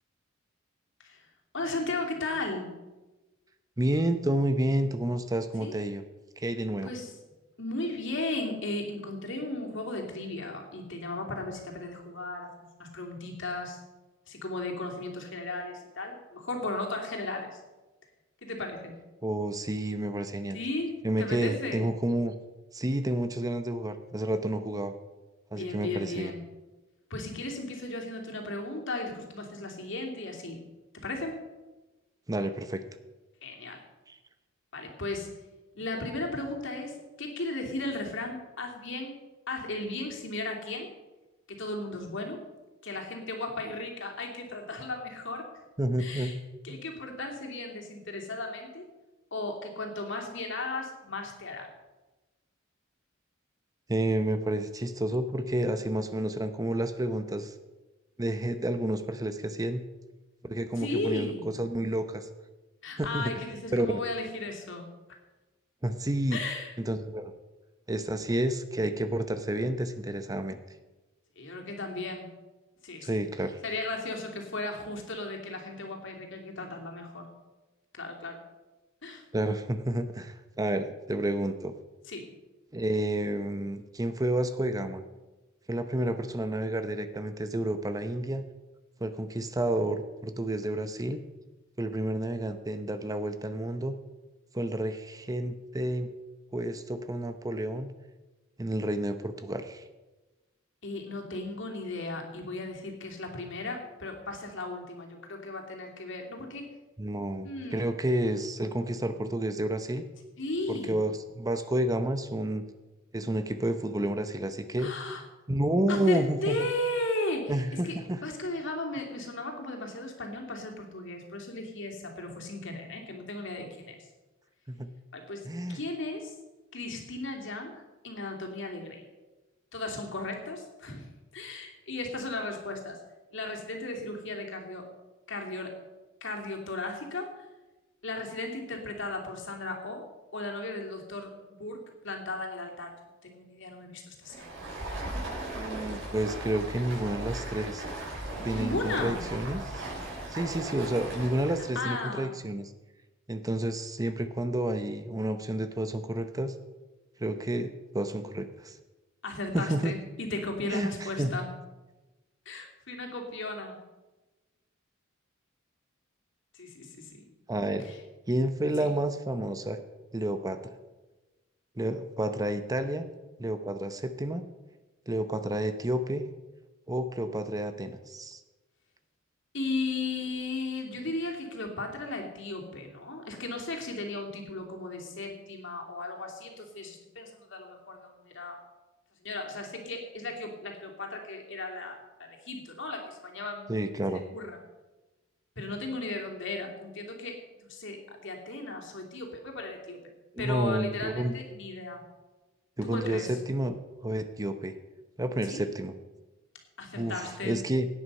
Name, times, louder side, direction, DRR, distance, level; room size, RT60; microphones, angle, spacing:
voice 1, 1.5-2.8 5.6-5.7 6.8-7.1 7.6-13.8 14.3-17.6 18.4-18.9 20.5-21.8 25.5-26.4 27.1-30.6 30.9-31.4 33.4-33.8 34.7-35.3 35.7-39.2 39.5-40.9 41.5-42.4 42.8-45.5 46.0-46.4 46.6-48.8 49.3-51.7 60.8-61.5 62.8-64.9 66.3-66.8 71.4-72.3 72.8-73.2 73.6-77.3 77.9-78.4 79.0-79.2 82.0-82.3 100.8-106.7 107.4-107.9 110.4-111.0 114.8-115.2 115.9-124.0 125.1-126.3 126.7-129.0 129.7-131.0 131.3-133.0 133.3-134.9 135.3-135.7 136.2-137.5 138.0-140.0 140.3-141.8 142.0-142.9 143.2-144.5 148.5-149.2 151.7-152.3 159.2-161.5 162.4-163.8 166.5-167.3 167.8-168.0 168.8-168.9 179.5-188.6 189.2-194.6 195.6-197.4 197.7-200.0 200.4-202.0 202.8-203.4 205.5-205.6 206.8-207.6, left 2 dB, 65° left, 1 dB, 2.9 m, -36 dB
voice 2, 3.8-6.0 6.4-6.9 19.2-20.6 21.0-22.3 22.7-24.9 25.5-26.3 32.3-32.8 34.1-34.2 45.8-46.3 46.7-46.8 53.9-57.5 58.2-59.8 60.4-61.3 61.6-62.3 63.0-63.3 63.7-64.0 65.8-66.4 66.9-67.3 67.9-70.6 73.0-73.6 79.3-81.7 82.7-85.0 85.7-88.4 89.0-91.2 91.8-94.0 94.5-96.1 96.5-97.9 98.6-99.8 107.0-110.0 110.7-112.6 113.1-114.9 115.5-116.7 117.5-118.2 124.7-124.9 125.4-125.8 145.6-147.8 148.4-149.8 150.3-152.6 153.3-156.5 157.2-158.7 159.5-159.9 160.7-161.3 167.5-167.9 168.3-169.8 170.1-170.7 171.8-173.1 173.4-174.5 175.1-176.3 176.9-178.4 193.7-194.2 200.3-201.3 202.8-204.7 205.2-205.9 207.0-207.9, right 1 dB, 20° right, 9 dB, 0.8 m, -30 dB
Stream, 144.2-151.8, right 1 dB, 65° right, 5.7 m, -37 dB
17.0 x 9.8 x 5.5 m, 1.1 s
head